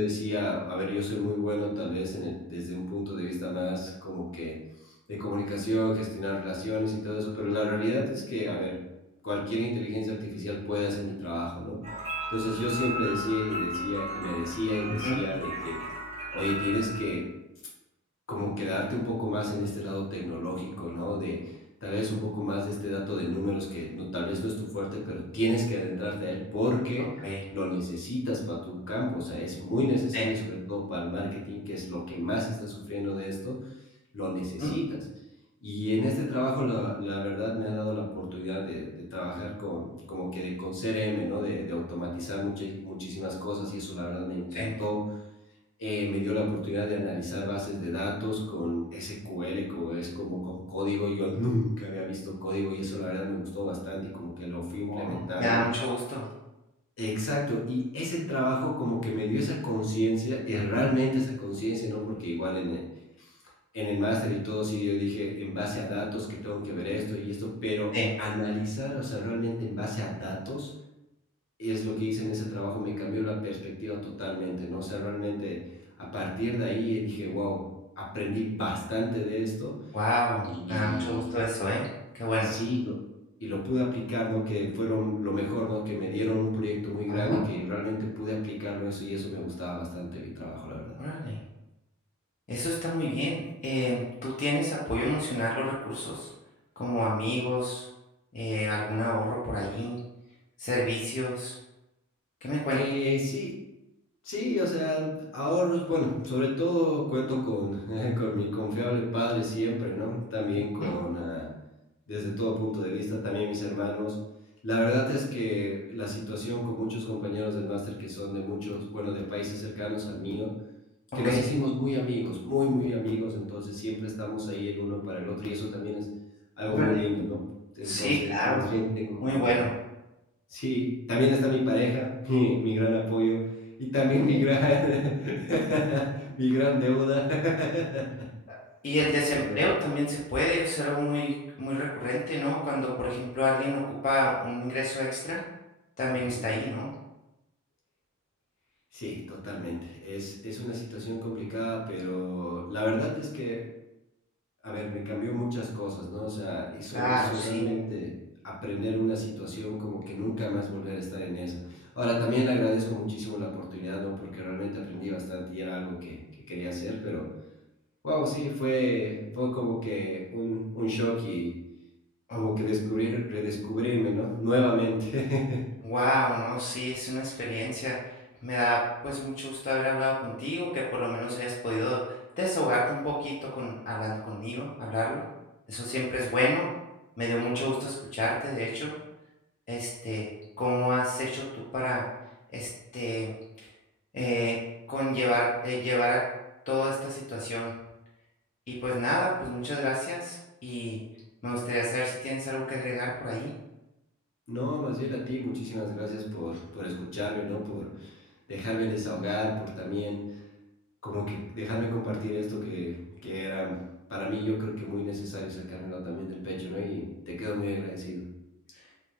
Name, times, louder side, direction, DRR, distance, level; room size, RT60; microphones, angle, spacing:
voice 1, 0.0-4.5 5.1-8.7 9.2-11.8 12.3-15.8 16.3-17.2 18.3-21.5 21.8-27.1 27.5-33.6 34.1-35.0 35.6-45.0 45.8-55.6 57.0-62.8 63.7-67.9 68.2-70.7 71.6-75.6 76.0-77.6 78.0-79.7 80.4-81.4 82.4-83.0 83.4-91.0 102.7-103.5 104.2-111.5 112.1-114.2 114.6-120.5 121.1-126.1 126.6-127.4 127.7-129.6 130.5-133.4 133.8-138.0 139.3-139.7 146.1-146.4 148.9-153.6 154.6-158.1 158.4-166.2 166.5-167.3 168.0-171.5 172.3-175.6 204.5-208.1 208.5-210.4 211.0-213.0 213.2-213.7 214.1-218.2, left 1 dB, 70° left, -3 dB, 0.7 m, -30 dB
sound 1, 11.8-17.1, equal, 35° right, 0.5 m, -35 dB
voice 2, 14.9-15.2 27.2-27.4 30.1-30.3 34.6-34.7 44.5-44.7 54.9-56.3 60.5-60.9 67.9-68.1 79.9-81.9 82.1-82.6 87.1-87.4 91.0-91.4 92.5-96.3 96.8-97.9 98.3-100.0 100.6-101.6 102.4-102.8 110.8-111.0 121.2-121.4 126.7-126.9 127.8-128.6 129.2-129.7 134.0-134.4 138.8-145.4 146.0-146.9 156.9-157.8 172.3-172.4 175.8-178.1 178.4-185.2 185.7-186.7 187.2-188.9 189.7-190.3 190.6-192.0 192.5-193.3 194.1-194.6 194.9-196.2 196.7-197.7 198.7-201.0 201.4-203.5, left 1 dB, 35° left, -5 dB, 0.4 m, -29 dB
2.2 x 2.1 x 2.9 m, 0.92 s
head